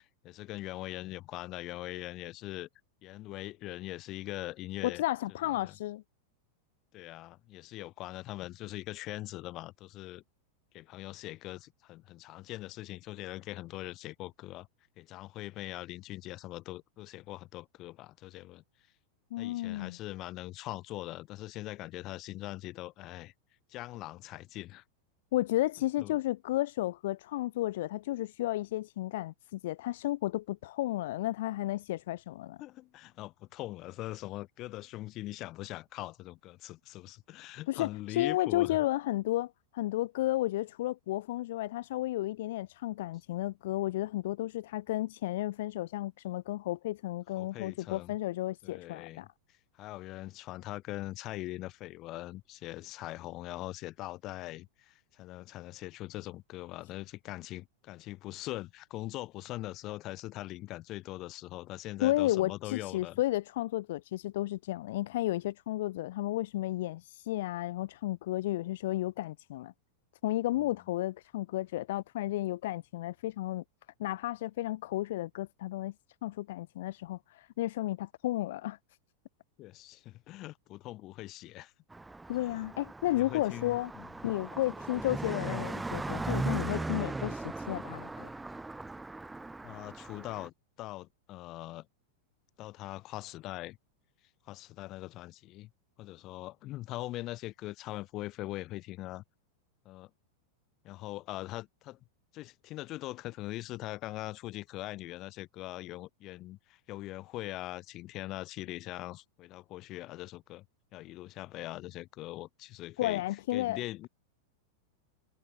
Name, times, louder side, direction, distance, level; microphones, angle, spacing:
voice 1, 0.2-2.7 3.0-5.0 5.5-5.7 6.9-10.2 10.7-14.7 15.0-18.6 19.4-23.3 23.7-24.8 26.0-26.1 32.6-38.8 47.4-48.2 48.6-49.3 49.8-63.2 70.6-70.7 79.6-81.7 83.0-84.1 89.6-91.9 92.6-93.8 94.5-95.7 96.0-99.2 99.9-100.1 100.8-102.0 102.3-110.7 110.9-113.2 113.5-114.1, left 17 dB, 35° left, 5.2 m, -42 dB
voice 2, 4.8-6.0 19.3-20.0 25.3-32.6 37.7-49.3 62.0-69.7 70.2-73.6 74.0-75.9 76.2-78.8 82.3-83.9 84.2-88.3 113.0-113.8, left 16 dB, 55° left, 0.5 m, -33 dB
Car passing by, 81.9-90.5, right 2 dB, 10° right, 0.6 m, -38 dB
figure-of-eight pair, 90°, 0 cm